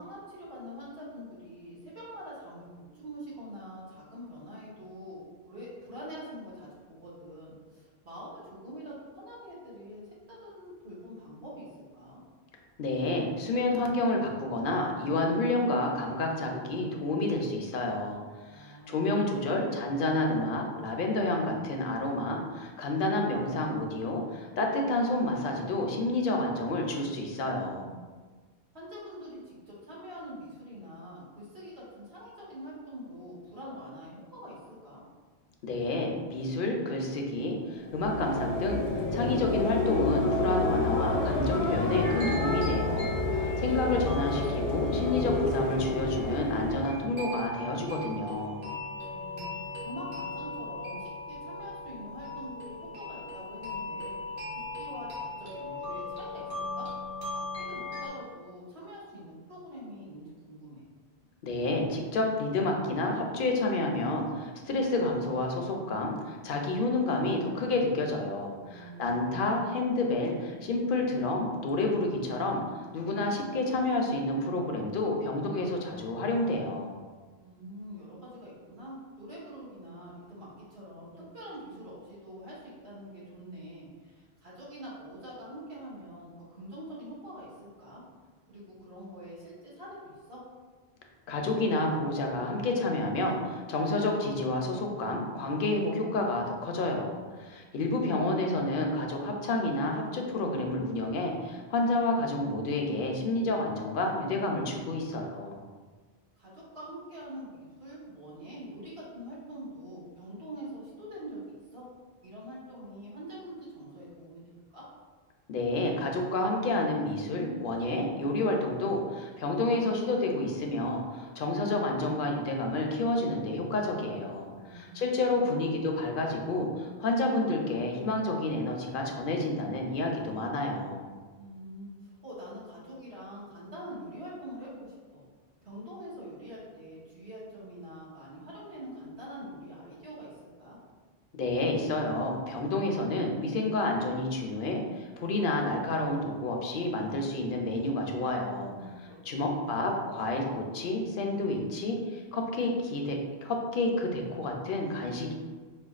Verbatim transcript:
항암 치료받는 환자분들이 새벽마다 잠을 못 주무시거나 작은 변화에도 불에, 불안해하시는 걸 자주 보거든. 마음을 조금이라도 편하게 해드릴 색다른 돌봄 방법이 있을까? 네, 수면 환경을 바꾸거나 이완 훈련과 감각 자극이 도움이 될 수 있어요. 조명 조절, 잔잔한 음악, 라벤더 향 같은 아로마, 간단한 명상 오디오, 따뜻한 손 마사지도 심리적 안정을 줄 수 있어요. 환자분들이 직접 참여하는 미술이나 글쓰기 같은 창의적인 활동도 불안 완화에 효과가 있을까? 네, 미술, 글쓰기, 음악 감상 등 창의적인 활동은 불안 완화와 감정 표현에 큰 도움이 돼요. 생각을 전환시키고 심리적 부담을 줄여주는 안전한 통로가 되어주거든요. 음악 감상처럼 쉽게 참여할 수 있는 활동도 효과가 있다고 했는데, 듣기와 직접 연주에 차이가 있을까? 악기를 못 다뤄도 참여할 수 있는 프로그램이 있는지 궁금해. 네, 직접 리듬 악기나 합주에 참여하면 스트레스 감소와 소속감, 자기 효능감이 더 크게 느껴져요. 난타, 핸드벨, 심플 드럼, 노래 부르기처럼 누구나 쉽게 참여할 수 있는 프로그램도 병동에서 자주 활용돼요. 음, 여러 가지가 있구나. 노래 부르기나 리듬 악기처럼 특별한 기술 없이도 할 수 있다는 게 좋네. 가족이나 보호자가 함께하면 더 긍정적인 효과가 있을까? 그리고 그런 거에 실제 사례도 있어? 가족이나 보호자가 함께 참여하면 정서적 지지와 소속감, 관계 회복 효과가 더 커져요. 일부 병원에서는 가족 합창이나 합주 프로그램을 운영해 환자와 가족 모두에게 심리적 안정과 유대감을 주고 있어요. 가족과 함께하는 미술, 원예, 요리 같은 활동도 병동에서 시도된 적이 있어? 이런 활동이 환자분들 정서에 도움이 될까? 네, 가족과 함께하는 미술, 원예, 요리 활동도 병동에서 시도되고 있으며 정서적 안정과 유대감을 키워주는 데 효과적이에요. 실제로 분위기도 밝아지고 환자분들께 희망적인 에너지가 전해진다는 이야기도 많아요. 음, 어, 나는 가족이랑 간단한 요리 활동을 해보고 싶어. 병동에서 요리할 때 주의할 점이나 많이 활용되는 간단한 요리 아이디어가 있을까? 네, 있어요. 병동에서는 위생과 안전이 중요해 불이나 날카로운 도구 없이 만들 수 있는 메뉴가 좋아요. 주먹밥, 과일꼬치, 샌드위치, 컵케이크, 데, 컵케이크 데코 같은 간식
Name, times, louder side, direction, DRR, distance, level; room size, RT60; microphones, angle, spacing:
voice 1, 0.0-5.2 5.4-12.2 18.4-19.7 27.6-28.3 28.7-35.0 49.1-54.2 54.5-60.8 68.6-69.5 77.4-88.0 88.5-90.0 90.3-90.4 106.4-111.4 111.7-111.9 112.2-114.4 114.7-114.8 124.5-125.0 125.3-125.8 131.4-135.3 135.6-140.3 140.6-140.8 148.7-149.7, equal, 85° right, -8 dB, 1.6 m, -45 dB
voice 2, 12.8-18.2 18.5-27.9 35.6-38.8 39.1-48.6 61.4-72.6 72.9-76.9 91.3-105.6 115.5-131.1 141.3-148.7 149.3-155.3, left 2 dB, 60° left, 1 dB, 0.7 m, -29 dB
sound 1, 37.8-47.1, left 3 dB, 90° left, 0.9 m, -29 dB
sound 2, 42.0-58.1, left 2 dB, 55° right, 1.2 m, -39 dB
5.1 x 2.2 x 2.4 m, 1.4 s
omnidirectional pair, 1.1 m